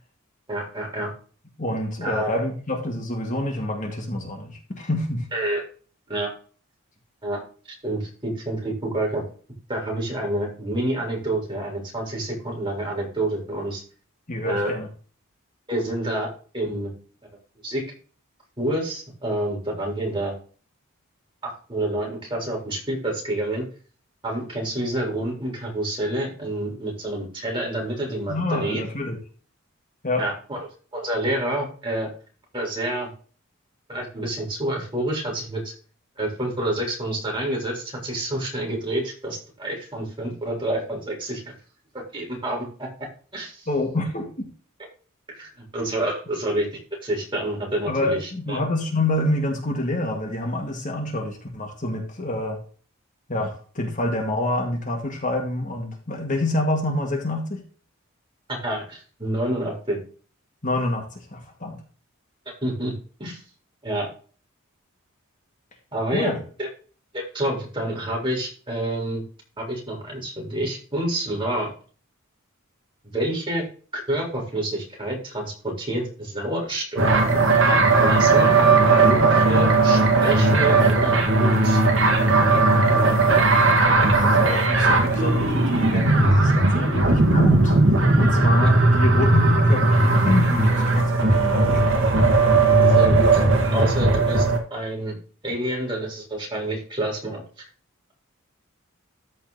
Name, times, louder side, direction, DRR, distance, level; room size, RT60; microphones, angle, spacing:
voice 1, 0.5-1.1 2.0-2.4 5.3-5.6 6.1-6.3 7.2-7.4 7.8-9.2 9.7-13.8 14.5-14.7 15.7-16.9 17.6-17.8 18.6-20.3 21.4-23.7 24.2-28.8 30.2-30.7 30.9-32.1 32.5-33.1 33.9-35.6 36.2-41.5 42.1-42.9 43.3-43.7 45.3-46.7 47.0-48.6 58.5-60.0 62.6-62.9 63.2-63.4 63.8-64.1 65.9-66.7 67.1-69.2 69.6-71.7 73.1-73.7 73.9-77.1 78.0-78.6 78.9-81.8 92.8-93.4 93.7-94.5 94.7-95.2 95.4-97.6, right 1 dB, 25° right, -1 dB, 3.9 m, -28 dB
voice 2, 1.6-5.2 14.3-14.9 28.3-29.2 30.0-30.2 43.7-44.5 47.9-52.6 53.3-57.6 60.6-61.1 61.3-61.8 66.1-66.4 84.1-91.9, left 1 dB, 40° left, 1 dB, 2.2 m, -27 dB
sound 1, 77.0-94.6, right 3 dB, 65° right, 2.1 m, -18 dB
14.0 x 4.6 x 4.0 m, 0.39 s
head